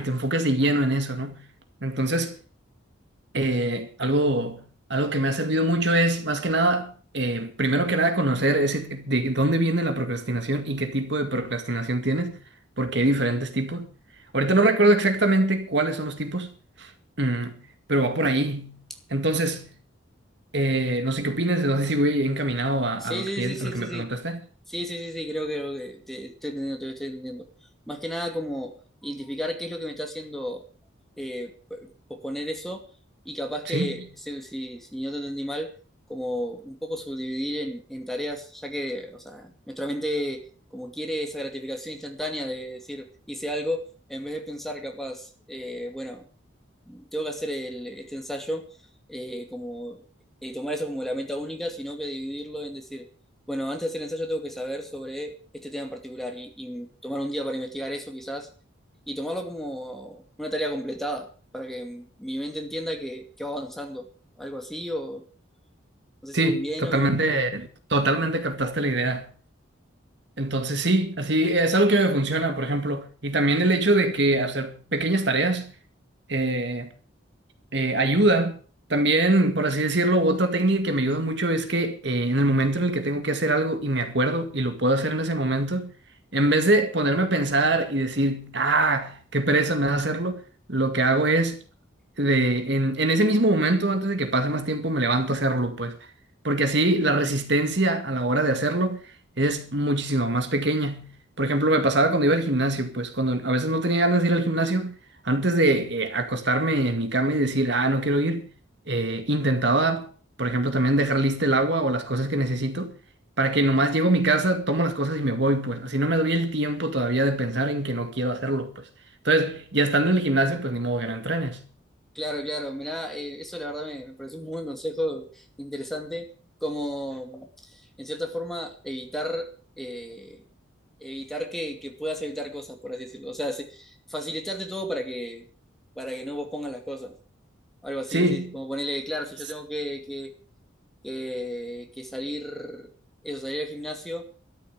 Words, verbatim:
te enfocas de lleno en eso, ¿no? Entonces, eh, algo, algo que me ha servido mucho es, más que nada, eh, primero que nada, conocer ese, de dónde viene la procrastinación y qué tipo de procrastinación tienes, porque hay diferentes tipos. Ahorita no recuerdo exactamente cuáles son los tipos, mm, pero va por ahí. Entonces, eh, no sé qué opinas, no sé si voy encaminado a, a Sí, lo sí, sí, que, a lo sí, que sí, me sí. preguntaste. Sí, sí, sí, sí, creo que, creo que te estoy entendiendo, te estoy entendiendo. Más que nada como identificar qué es lo que me está haciendo eh, p- posponer eso y capaz Sí, que, si, si, si no te entendí mal, como un poco subdividir en, en tareas, ya que, o sea, nuestra mente como quiere esa gratificación instantánea de decir, hice algo, en vez de pensar capaz, eh, bueno, tengo que hacer el- este ensayo, eh, como eh, tomar eso como la meta única, sino que dividirlo en decir, bueno, antes de hacer el ensayo tengo que saber sobre este tema en particular y, y tomar un día para investigar eso quizás y tomarlo como una tarea completada para que mi mente entienda que, que va avanzando, algo así, o no sé si voy sí, bien o... totalmente, totalmente captaste la idea. Entonces sí, así es algo que me funciona, por ejemplo. Y también el hecho de que hacer pequeñas tareas eh, eh, ayuda. También, por así decirlo, otra técnica que me ayuda mucho es que eh, en el momento en el que tengo que hacer algo y me acuerdo y lo puedo hacer en ese momento, en vez de ponerme a pensar y decir, ah, qué pereza me da hacerlo, lo que hago es, de, en, en ese mismo momento, antes de que pase más tiempo, me levanto a hacerlo, pues. Porque así la resistencia a la hora de hacerlo es muchísimo más pequeña. Por ejemplo, me pasaba cuando iba al gimnasio, pues cuando a veces no tenía ganas de ir al gimnasio, antes de eh, acostarme en mi cama y decir, ah, no quiero ir, eh, intentaba, por ejemplo, también dejar lista el agua o las cosas que necesito, para que nomás llego a mi casa, tomo las cosas y me voy, pues así no me doy el tiempo todavía de pensar en que no quiero hacerlo, pues. Entonces, ya estando en el gimnasio, pues ni modo que no entrenes. Claro, claro, mirá, eh, eso la verdad me, me pareció un buen consejo interesante, como en cierta forma evitar eh, evitar que, que puedas evitar cosas, por así decirlo. O sea, sí, facilitarte todo para que para que no vos pongas las cosas. Algo así, sí, Sí, como ponerle, claro, si yo tengo que, que, que, que salir, eso, salir al gimnasio,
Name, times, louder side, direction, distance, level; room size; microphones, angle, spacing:
voice 1, 0.0-1.4 1.8-2.4 3.3-4.6 4.9-12.4 12.8-13.9 14.3-16.5 16.8-16.9 17.2-17.6 17.9-18.8 19.1-19.7 20.5-24.4 33.7-33.9 66.3-69.3 70.4-75.7 76.3-76.9 77.7-78.6 78.9-85.9 86.3-90.4 90.7-91.6 92.2-96.0 96.4-99.0 99.4-101.1 101.4-105.0 105.2-108.5 108.9-110.1 110.4-112.9 113.4-118.9 119.2-121.6 138.1-138.5, right 2 dB, 60° right, 2.1 m, -23 dB
voice 2, 23.0-24.1 24.7-27.5 27.9-28.7 29.0-30.6 31.2-32.8 33.2-35.7 36.1-40.4 40.7-46.3 46.9-48.7 49.1-50.0 50.4-53.1 53.5-58.5 59.1-61.3 61.5-64.1 64.4-65.2 66.2-67.1 122.1-126.3 126.6-129.5 129.8-130.4 131.0-135.5 136.0-137.2 137.8-140.3 141.0-142.9 143.2-144.3, equal, ahead, 2.3 m, -33 dB
13.0 x 11.0 x 7.3 m
head